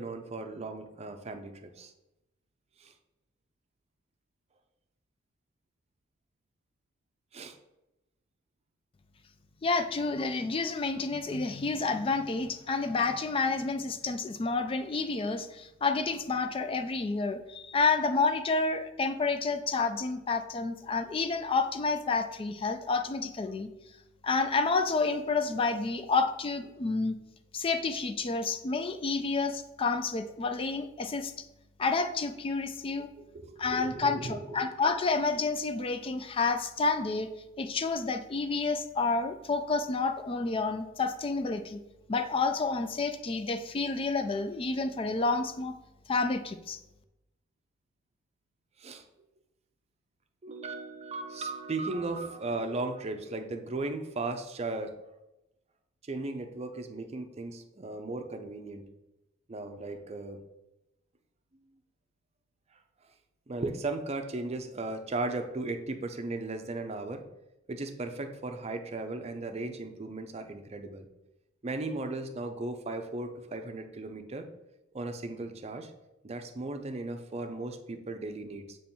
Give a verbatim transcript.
known for long uh, family trips. Yeah, true. The reduced maintenance is a huge advantage, and the battery management systems is modern E Vs are getting smarter every year. And the monitor temperature, charging patterns, and even optimize battery health automatically. And I'm also impressed by the Optube mm, safety features. Many E Vs comes with lane assist, adaptive cruise and control. And auto emergency braking has standard. It shows that E Vs are focused not only on sustainability but also on safety. They feel reliable even for a long small family trips. Speaking of uh, long trips, like the growing fast cha- changing network is making things uh, more convenient now. Like uh, now, like some car changes uh, charge up to eighty percent in less than an hour, which is perfect for high travel, and the range improvements are incredible. Many models now go fifty-four to five hundred kilometer on a single charge. That's more than enough for most people daily needs.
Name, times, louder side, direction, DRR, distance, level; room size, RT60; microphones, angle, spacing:
voice 1, 0.0-1.9 2.8-2.9 7.3-7.5 33.3-34.7 48.8-49.0 50.4-55.0 56.1-58.8 59.5-60.4 63.5-67.2 67.7-71.1 71.6-74.5 74.9-75.9 76.2-78.8, right 2 dB, 35° right, 6 dB, 0.5 m, -36 dB
voice 2, 9.6-23.7 24.2-27.2 27.5-31.3 31.8-33.1 33.6-37.3 37.6-41.8 42.1-45.8 46.1-46.8, left 4 dB, 30° left, 9 dB, 0.4 m, -29 dB
7.0 x 3.1 x 4.4 m, 0.94 s
head